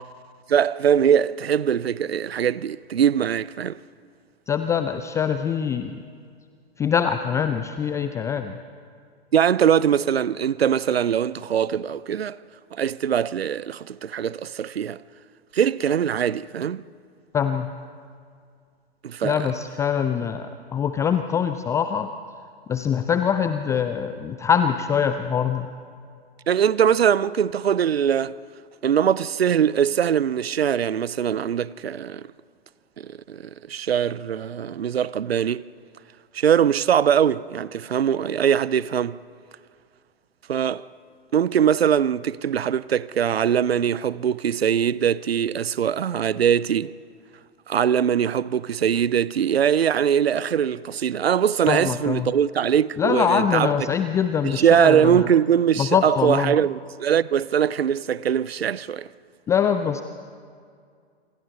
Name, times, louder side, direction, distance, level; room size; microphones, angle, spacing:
voice 1, 0.5-3.8 9.3-12.4 12.7-15.0 15.5-16.8 19.0-19.3 26.5-28.4 28.8-32.2 33.0-33.4 33.7-35.6 36.3-39.2 40.5-40.9 41.3-46.9 47.7-53.7 54.4-59.1, right 8 dB, 75° right, 0.6 m, -22 dB
voice 2, 4.5-6.0 6.8-8.6 17.3-17.7 19.2-22.1 22.7-25.7 51.7-52.3 53.0-55.3 55.8-56.6 59.5-60.0, left 7 dB, 10° left, 0.4 m, -23 dB
28.0 x 26.0 x 4.2 m
figure-of-eight pair, 105°, 31 cm